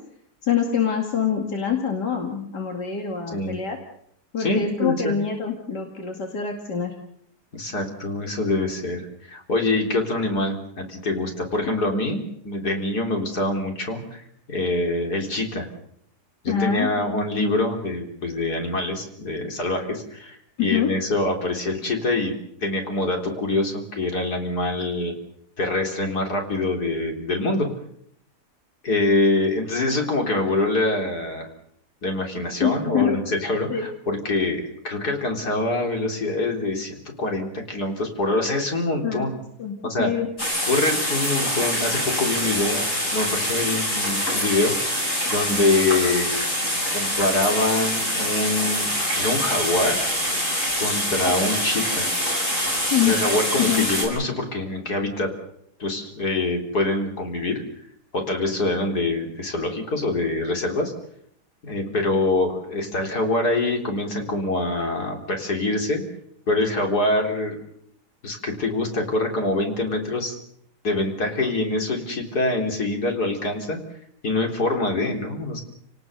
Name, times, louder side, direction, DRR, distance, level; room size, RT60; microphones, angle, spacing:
voice 1, 0.4-3.8 4.3-6.9 16.5-17.1 20.6-20.9 32.6-33.2 33.7-33.9 39.0-39.3 39.6-40.3 52.9-53.2 53.6-53.9, left 8 dB, 85° left, 2 dB, 2.9 m, -25 dB
voice 2, 4.4-5.1 7.5-9.0 9.3-14.2 14.5-15.7 16.4-22.3 22.6-25.1 25.6-27.7 28.8-31.5 32.0-39.4 39.8-40.1 40.6-44.7 45.3-46.3 46.9-50.0 50.8-52.1 53.0-55.3 55.8-57.6 58.1-60.9 61.6-66.0 66.5-67.6 68.2-70.4 70.8-73.8 74.2-75.6, left 2 dB, 70° left, 2 dB, 4.3 m, -25 dB
sound 1, 40.4-54.1, equal, 50° left, 8.6 m, -25 dB
30.0 x 18.5 x 6.8 m, 0.72 s
omnidirectional pair, 1.8 m